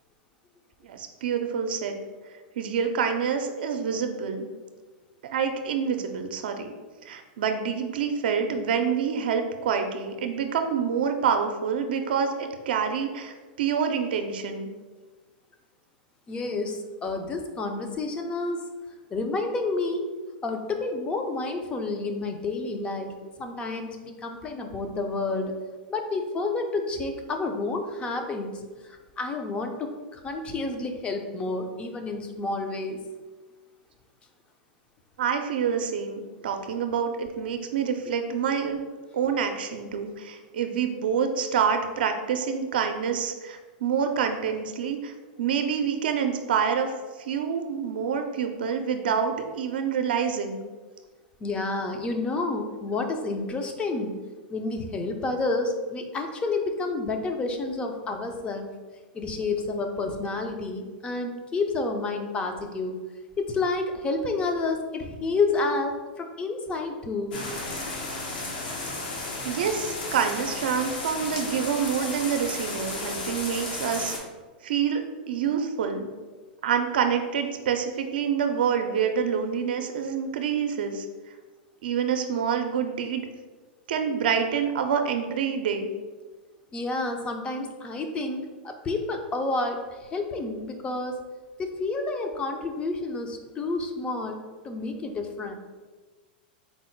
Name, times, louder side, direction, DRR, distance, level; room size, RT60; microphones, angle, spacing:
voice 1, 0.8-2.0 2.6-4.5 5.3-6.7 7.1-14.7 35.2-38.9 39.1-46.9 47.2-50.6 69.4-74.1 74.6-75.0 75.3-76.1 76.6-81.1 81.8-83.3 83.9-85.9, right 7 dB, 75° right, 6 dB, 0.5 m, -27 dB
voice 2, 16.3-18.6 19.1-20.1 20.4-23.1 23.4-25.6 25.9-28.5 28.8-33.0 51.4-54.1 54.5-58.7 59.1-63.0 63.4-67.4 86.7-91.1 91.6-95.5, left 3 dB, 20° left, 5 dB, 0.5 m, -30 dB
sound 1, 67.3-74.2, left 2 dB, 70° left, 1.0 m, -33 dB
4.1 x 2.1 x 4.4 m, 1.3 s
hypercardioid pair, 125°, 5 cm